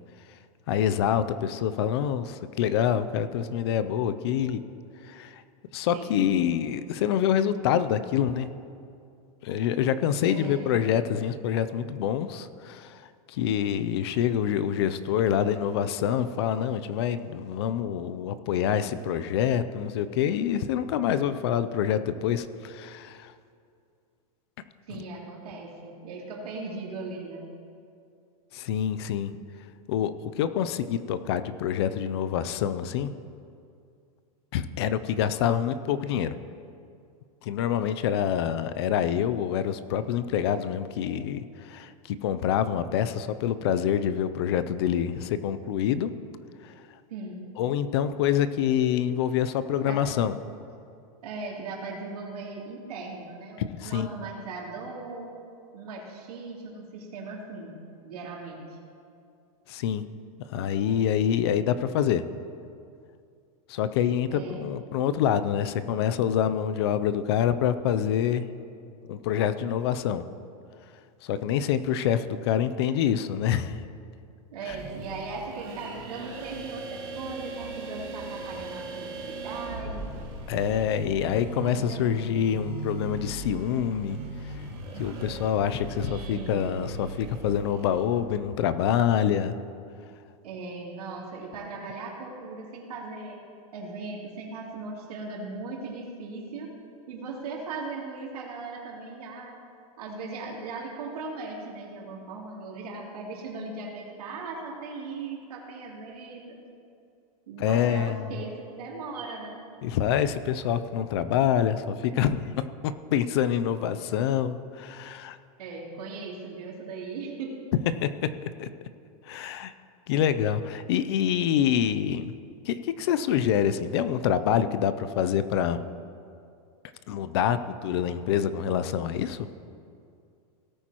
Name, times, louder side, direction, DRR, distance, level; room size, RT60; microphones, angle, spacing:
voice 1, 0.7-4.6 5.1-5.4 5.7-8.5 9.4-13.0 13.3-23.3 28.5-29.3 29.9-33.1 34.5-36.3 37.4-46.1 46.6-46.7 47.6-50.3 53.6-54.1 59.7-60.0 60.5-62.2 63.7-68.4 69.1-70.2 71.2-73.8 74.7-74.8 80.5-84.2 85.0-89.6 107.6-108.1 109.8-115.4 118.0-118.1 118.6-118.7 119.3-119.7 120.1-122.3 122.7-125.8 127.1-129.5, left 9 dB, 45° left, 13 dB, 0.4 m, -26 dB
voice 2, 5.9-6.3 10.3-10.8 24.9-27.5 47.1-47.5 49.8-50.2 51.2-55.3 55.7-57.7 58.0-58.8 64.3-64.7 74.5-80.1 81.6-82.3 86.0-86.8 90.4-93.4 93.7-96.7 97.1-99.5 100.0-106.6 107.5-109.6 115.6-117.7, right 3 dB, 80° right, -3 dB, 3.0 m, -38 dB
sound 1, 74.7-88.2, right 3 dB, 30° right, 2.0 m, -38 dB
17.5 x 9.0 x 3.0 m, 2.4 s
supercardioid pair, 165°, 19 cm